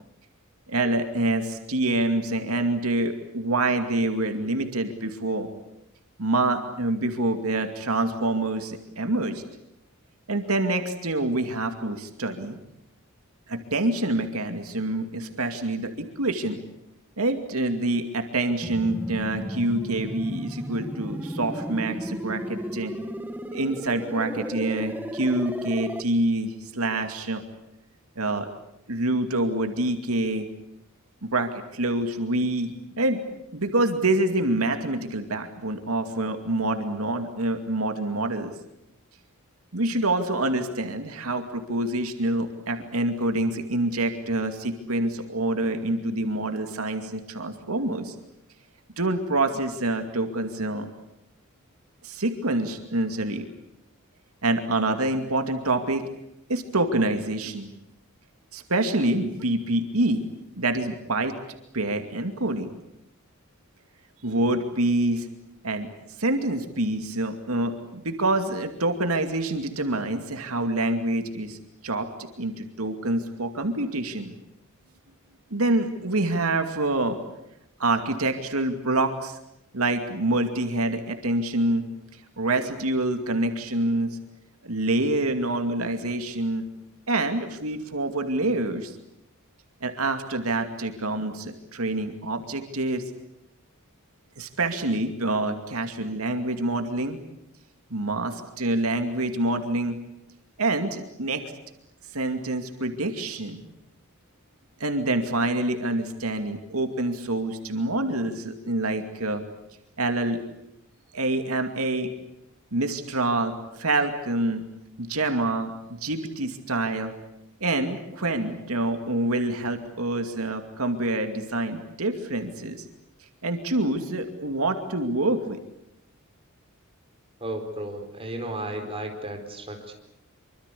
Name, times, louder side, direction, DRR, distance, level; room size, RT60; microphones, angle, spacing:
voice 1, 0.7-5.5 6.2-9.4 10.3-12.6 13.5-16.6 17.2-22.9 23.5-27.4 28.2-28.5 28.9-30.5 31.2-33.2 33.5-38.5 39.7-48.1 49.0-50.9 52.0-53.5 54.4-56.1 56.5-57.7 58.5-60.2 60.6-61.3 61.7-62.7 64.2-65.3 65.6-65.9 66.2-71.6 71.8-74.3 75.5-77.2 77.8-79.4 79.7-81.9 82.4-84.2 84.6-86.7 87.1-89.0 89.8-93.0 94.4-97.2 97.9-100.0 100.6-101.5 102.1-103.6 104.8-109.4 110.0-110.4 111.1-112.1 112.7-114.6 115.0-117.1 117.6-122.9 123.4-125.6, right 2 dB, 90° right, 6 dB, 2.5 m, -26 dB
High Score Fill - Ascending Faster, 18.6-26.0, equal, 10° right, 1.2 m, -34 dB
voice 2, 127.4-129.9, right 1 dB, 25° right, 4 dB, 4.6 m, -34 dB
25.5 x 25.0 x 8.5 m, 0.82 s
head